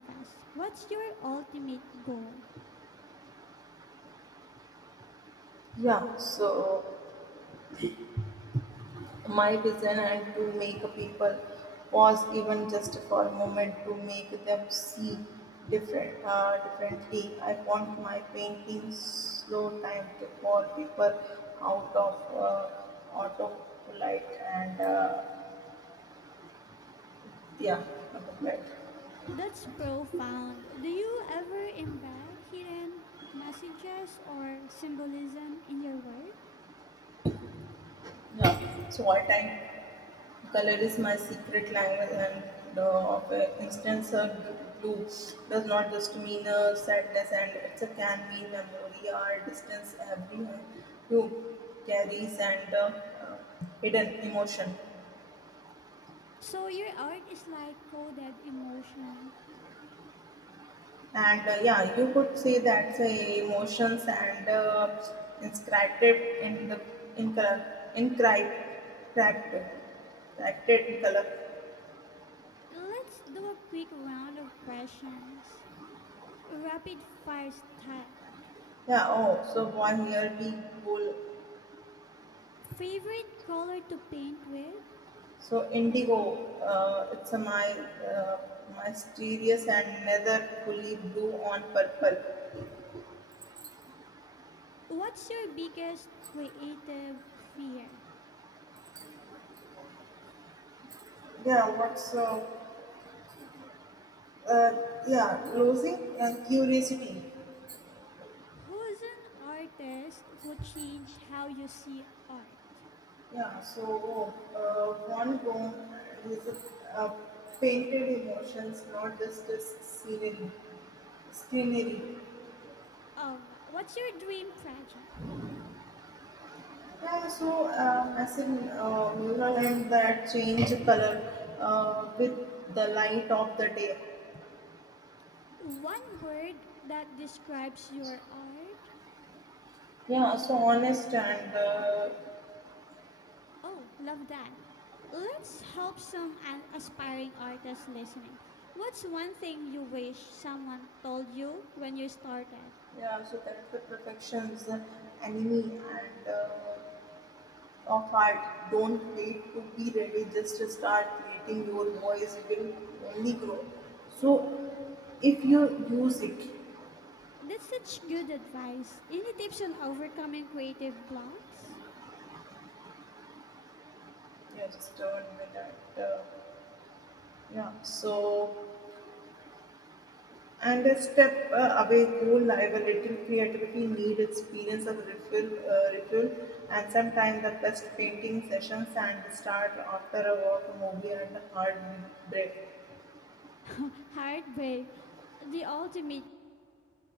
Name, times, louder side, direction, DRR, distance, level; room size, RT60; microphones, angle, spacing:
voice 1, 0.0-2.4 29.3-33.1 33.3-36.3 53.6-53.7 56.4-59.3 72.7-75.6 76.5-78.2 82.8-84.8 94.9-96.1 96.3-98.0 108.5-112.6 122.0-122.1 123.2-125.2 134.3-134.4 135.6-138.7 143.6-144.6 145.1-148.4 148.8-152.7 167.4-171.8 193.6-195.1 195.4-196.3, left 3 dB, 40° left, 13 dB, 0.6 m, -40 dB
voice 2, 5.8-6.8 7.8-7.9 9.2-11.4 11.9-15.2 15.7-20.0 20.4-20.7 21.0-21.1 21.6-22.7 23.1-23.5 24.0-25.2 27.6-27.8 28.4-28.6 38.3-38.6 39.0-39.5 40.5-41.2 41.5-42.4 42.7-44.5 44.8-45.0 45.5-47.5 48.0-49.4 49.7-49.8 50.1-50.5 51.1-51.3 51.9-53.0 53.2-53.3 53.8-54.7 61.1-64.9 65.4-66.8 67.2-67.6 67.9-68.5 69.2-69.6 70.4-71.3 78.9-80.5 80.9-81.1 85.5-86.3 86.6-87.0 87.3-88.4 88.8-88.9 89.2-92.2 101.4-102.4 104.5-104.8 105.1-107.2 113.3-115.7 116.2-116.4 116.9-117.1 117.6-119.6 120.1-120.4 121.5-122.0 125.2-125.5 127.0-131.2 131.6-132.3 132.8-133.9 140.1-142.1 153.0-153.2 154.3-154.8 155.2-156.8 157.9-158.4 158.7-161.0 161.5-162.7 163.0-163.6 164.2-164.4 165.2-166.3 174.6-174.7 175.0-175.2 175.6-175.7 176.0-176.2 177.5-178.5 180.6-185.0 185.3-186.3 186.7-189.2 189.5-191.3 191.6-191.9 192.3-192.5, right 2 dB, 20° right, 9 dB, 1.0 m, -29 dB
28.0 x 26.5 x 5.0 m, 2.8 s
head